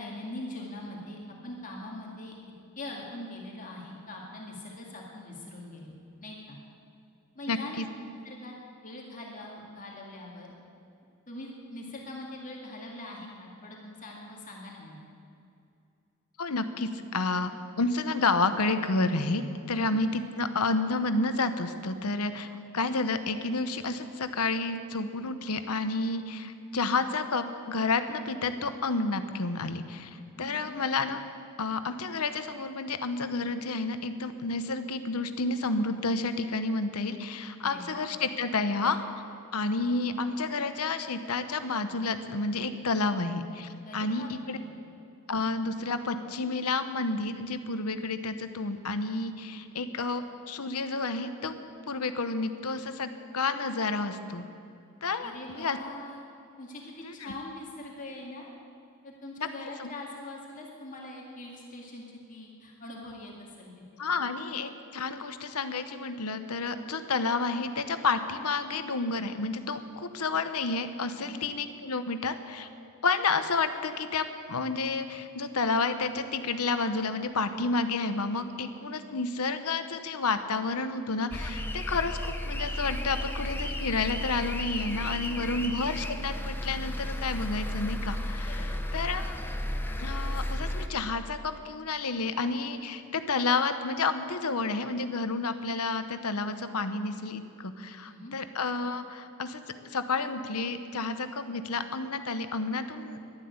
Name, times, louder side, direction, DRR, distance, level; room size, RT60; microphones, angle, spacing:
voice 1, 0.0-2.3 2.8-6.6 7.3-7.8 8.2-8.5 8.8-10.5 11.3-15.0 19.7-20.0 30.4-30.8 37.6-38.0 43.9-44.8 55.2-56.2 56.6-56.8 57.1-58.5 59.0-62.0 62.3-64.0 71.1-71.4 85.3-85.8 88.4-88.7 98.1-98.3, left 1 dB, 35° left, -2 dB, 2.1 m, -42 dB
voice 2, 7.5-7.9 16.4-22.5 22.7-31.2 31.6-39.1 39.5-44.6 45.3-51.5 51.9-54.4 55.0-55.8 57.0-57.3 59.4-59.5 59.8-59.9 64.0-72.7 73.0-88.7 88.9-89.4 90.0-103.2, left 3 dB, 90° left, 9 dB, 1.0 m, -30 dB
sound 1, 81.3-90.9, left 1 dB, 10° left, 0.9 m, -33 dB
12.0 x 11.5 x 9.5 m, 2.5 s
head